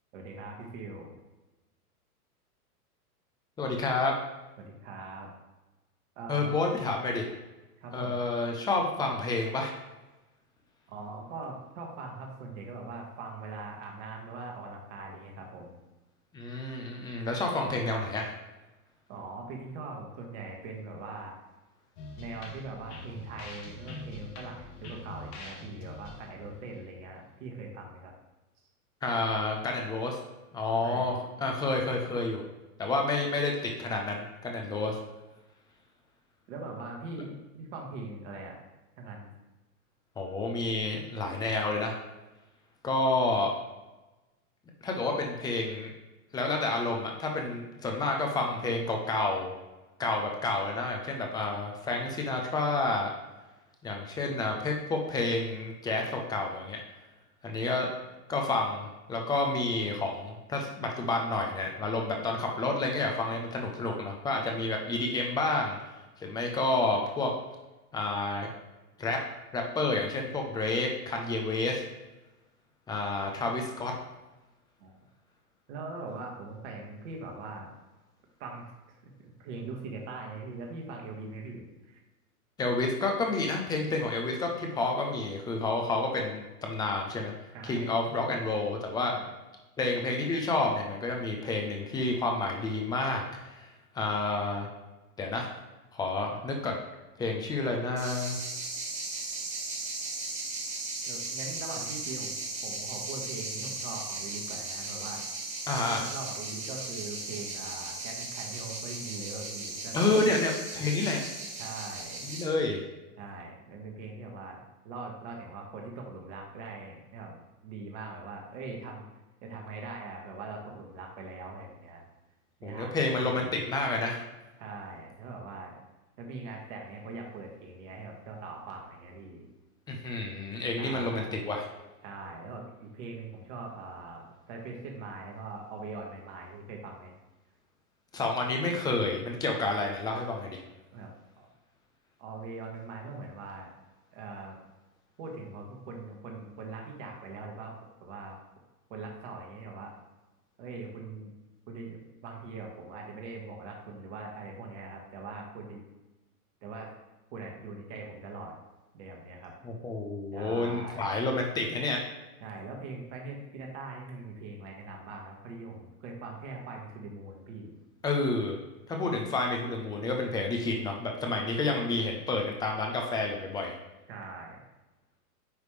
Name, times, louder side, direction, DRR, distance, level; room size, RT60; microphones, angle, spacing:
voice 1, 0.1-1.1 4.6-5.3 6.2-6.5 7.8-8.2 10.9-15.7 19.1-21.3 22.1-28.1 30.8-31.1 36.5-38.6 39.0-39.3 74.8-75.0 75.7-77.7 78.4-78.6 79.2-82.0 87.5-87.9 89.0-89.3 101.0-105.2 105.8-110.3 111.6-112.2 113.2-119.0 119.4-122.0 122.6-123.6 124.6-125.7 126.2-129.5 130.7-131.3 132.0-137.1 140.9-141.5 142.2-143.7 144.1-144.6 145.2-147.7 148.0-148.4 148.9-149.9 150.6-151.3 151.7-155.8 156.6-156.9 157.3-158.5 158.9-159.5 160.3-161.1 162.4-167.7 174.1-174.6, right 3 dB, 50° right, 0 dB, 1.6 m, -42 dB
voice 2, 3.6-4.1 6.3-7.3 7.9-9.7 16.3-18.3 29.0-30.2 30.5-32.4 32.8-35.0 40.2-41.9 42.8-43.5 44.8-45.9 46.3-49.5 50.0-53.1 53.8-56.8 57.4-57.9 58.3-65.8 66.2-67.3 67.9-68.5 69.0-69.2 69.5-71.8 72.9-73.9 82.6-87.3 87.6-89.1 89.8-93.7 93.9-94.7 95.2-95.5 95.9-96.8 97.2-98.4 105.7-106.0 109.9-111.2 112.3-112.8 122.6-124.2 129.9-131.7 138.1-140.6 159.6-162.0 168.0-168.6 168.9-173.7, left 3 dB, 10° left, 2 dB, 0.5 m, -30 dB
sound 1, 21.9-27.6, left 3 dB, 45° left, 1.1 m, -45 dB
sound 2, 98.0-112.4, right 3 dB, 15° right, 1.0 m, -37 dB
9.5 x 3.2 x 3.2 m, 1.1 s
hypercardioid pair, 120°, 46 cm